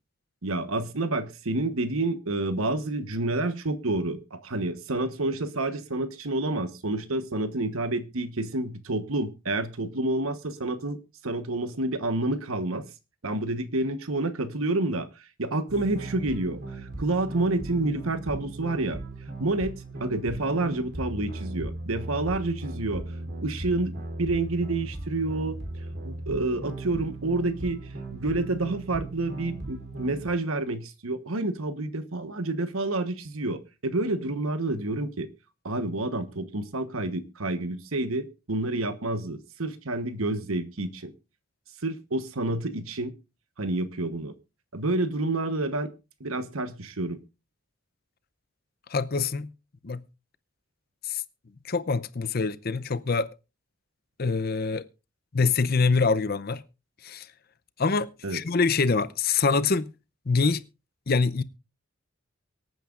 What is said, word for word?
Ya aslında bak senin dediğin e, bazı cümleler çok doğru. Hani sanat sonuçta sadece sanat için olamaz. Sonuçta sanatın hitap ettiği kesim bir toplum. Eğer toplum olmazsa sanatın sanat olmasının bir anlamı kalmaz. Ben bu dediklerinin çoğuna katılıyorum da. Ya aklıma hep şu geliyor. Claude Monet'in Nilüfer tablosu var ya. Monet aga defalarca bu tabloyu çiziyor. Defalarca çiziyor. Işığın bir rengini değiştiriyor, e, atıyorum oradaki gölete daha farklı bir mesaj vermek istiyor. Aynı tabloyu defalarca defalarca çiziyor. E böyle durumlarda da diyorum ki abi bu adam toplumsal kaygı, kaygı gütseydi bunları yapmazdı. Sırf kendi göz zevki için. Sırf o sanatı için hani yapıyor bunu. Böyle durumlarda da ben biraz ters düşüyorum. Haklısın. Bak, s- çok mantıklı bu söylediklerin. Çok da e, desteklenebilir argümanlar. Ama Evet. şöyle bir şey de var. Sanatın geniş, yani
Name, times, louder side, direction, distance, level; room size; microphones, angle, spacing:
voice 1, 0.4-12.8 13.2-15.1 15.4-16.6 17.0-19.0 19.4-19.7 20.0-23.1 23.4-25.6 26.0-27.8 28.1-35.3 35.6-41.1 41.8-43.1 43.6-44.3 44.7-45.9 46.2-47.2 58.2-58.4, right 2 dB, 90° right, 1.2 m, -29 dB
sound 1, 15.7-30.3, right 2 dB, 50° right, 3.4 m, -37 dB
voice 2, 48.9-49.5 49.8-50.0 51.0-51.2 51.6-53.3 54.2-54.9 55.3-56.6 57.0-57.3 57.8-59.9 60.3-60.6 61.1-61.4, left 4 dB, 45° left, 0.6 m, -25 dB
24.0 x 9.1 x 2.5 m
head